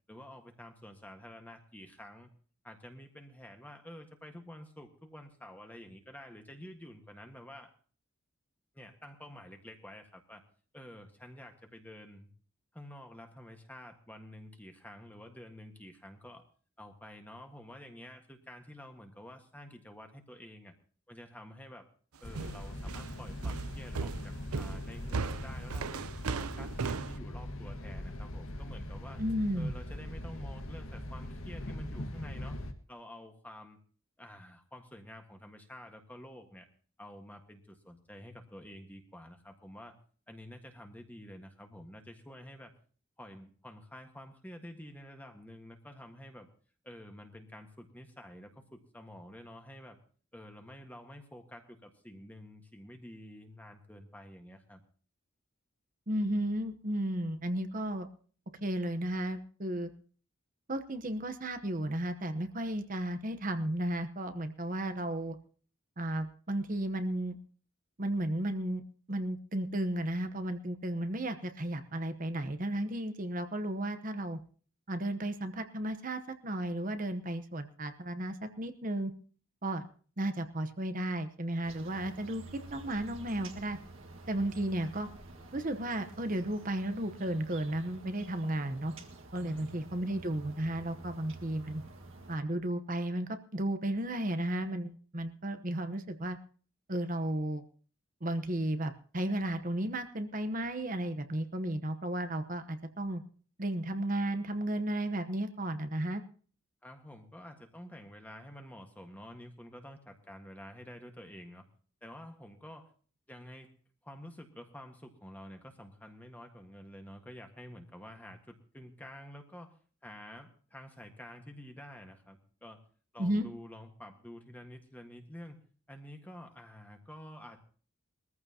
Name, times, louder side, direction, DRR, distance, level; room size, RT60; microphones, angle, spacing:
voice 1, 0.1-2.3 2.6-7.7 8.7-10.4 10.7-12.3 12.7-16.5 16.8-20.7 21.1-21.8 22.2-29.2 29.5-32.6 32.9-33.8 34.2-36.7 37.0-39.9 40.3-42.7 43.2-46.5 46.8-50.0 50.3-54.8 89.4-89.8 106.8-111.6 112.0-112.9 113.3-113.7 114.0-119.7 120.0-122.8 123.1-125.6 125.9-127.6, left 1 dB, 5° left, 4 dB, 1.5 m, -49 dB
sound 1, 22.2-32.7, left 1 dB, 75° left, 1.7 m, -41 dB
sound 2, 22.4-27.2, right 4 dB, 90° right, 0.7 m, -36 dB
voice 2, 29.2-29.7 56.1-58.1 58.6-59.9 60.7-65.4 66.0-67.4 68.0-68.8 69.1-74.4 74.9-79.1 79.6-79.8 80.2-83.8 84.3-85.1 85.5-88.9 89.3-91.8 92.3-96.4 96.9-97.6 98.2-103.2 103.6-106.2 123.2-123.5, right 1 dB, 40° right, 9 dB, 1.0 m, -34 dB
sound 3, 81.6-92.4, right 2 dB, 65° right, 1.8 m, -50 dB
21.5 x 14.5 x 2.9 m, 0.42 s
head